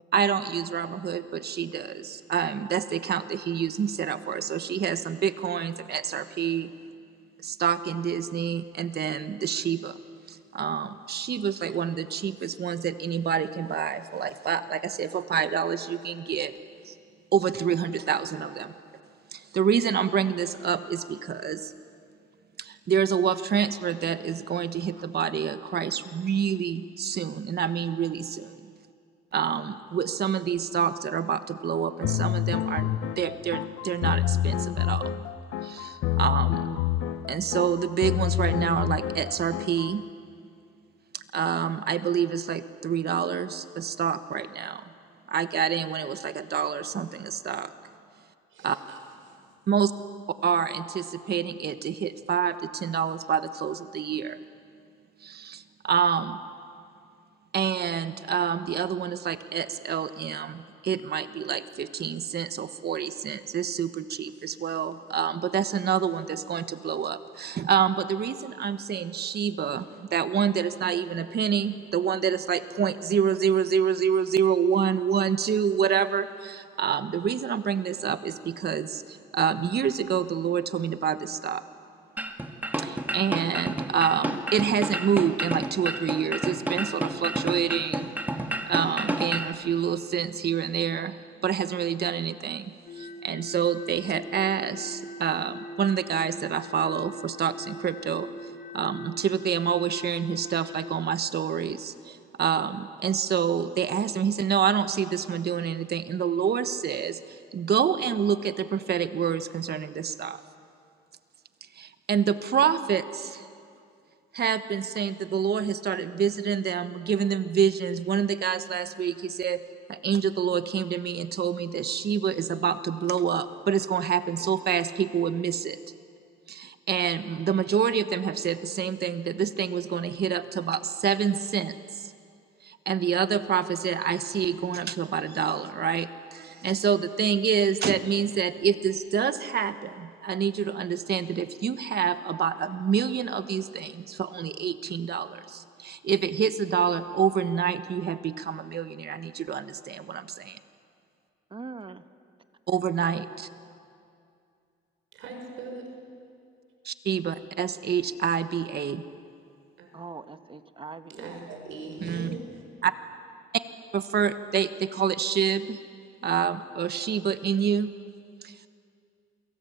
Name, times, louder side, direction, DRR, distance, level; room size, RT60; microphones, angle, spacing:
voice 1, 0.1-6.7 7.4-10.0 10.3-16.5 16.8-17.0 17.3-18.7 19.3-21.7 22.6-28.6 29.3-35.1 35.6-36.6 37.3-40.0 41.1-44.8 45.3-47.7 48.6-48.8 49.7-49.9 50.4-54.4 55.2-56.4 57.5-81.6 82.8-88.1 88.7-110.4 111.7-113.5 114.3-119.6 119.9-125.8 126.5-132.1 132.6-150.6 152.7-153.5 156.8-159.0 162.0-162.3 162.8-162.9 163.9-165.8 166.2-167.9 168.4-168.7, right 8 dB, 55° right, 12 dB, 1.2 m, -27 dB
sound 1, 32.0-39.9, left 13 dB, 85° left, 1.0 m, -28 dB
voice 2, 48.5-49.0 49.3-49.5 155.1-155.8 159.8-159.9 161.0-162.6, right 3 dB, 80° right, 3 dB, 6.1 m, -41 dB
sound 2, 82.2-89.5, right 1 dB, 10° right, 1.9 m, -30 dB
sound 3, 92.9-100.9, left 2 dB, 50° left, 2.9 m, -41 dB
voice 3, 151.5-152.1 159.9-161.4, right 4 dB, 25° right, 11 dB, 1.2 m, -41 dB
29.0 x 23.5 x 8.7 m, 2.4 s
cardioid pair, 90°, 20 cm